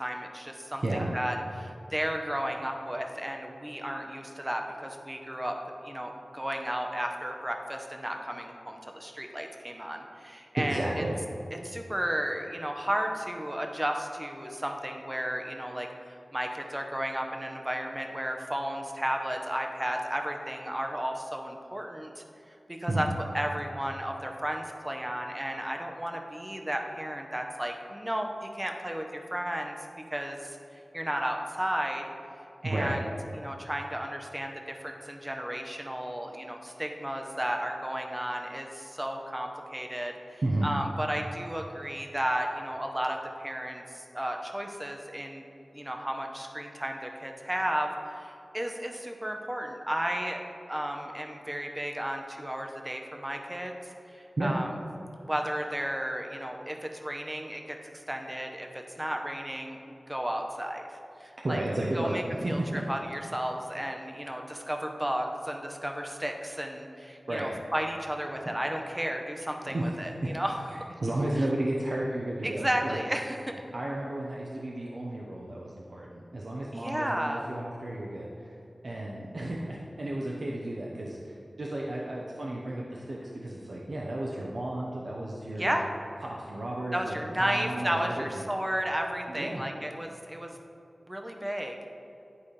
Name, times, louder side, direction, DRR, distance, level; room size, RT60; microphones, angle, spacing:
voice 1, 0.0-0.8 1.1-5.6 5.8-11.0 11.5-22.2 22.7-23.1 23.3-32.0 32.6-33.0 33.3-40.1 40.6-45.4 45.7-50.4 50.7-53.7 54.1-54.7 55.2-57.8 58.1-59.8 60.1-61.6 61.9-70.6 71.4-71.5 72.4-73.5 76.7-77.4 85.5-85.8 86.9-90.6 91.1-91.7, equal, 15° right, 3 dB, 0.8 m, -33 dB
voice 2, 10.6-11.2 22.9-23.0 32.6-33.0 40.4-40.7 54.4-54.6 61.4-62.8 67.3-67.5 69.7-70.3 70.7-73.0 73.7-78.5 78.8-85.8 86.2-88.5 89.3-89.6, right 1 dB, 65° right, -3 dB, 0.7 m, -33 dB
11.0 x 4.1 x 3.2 m, 2.7 s
wide cardioid pair, 55°, 0 cm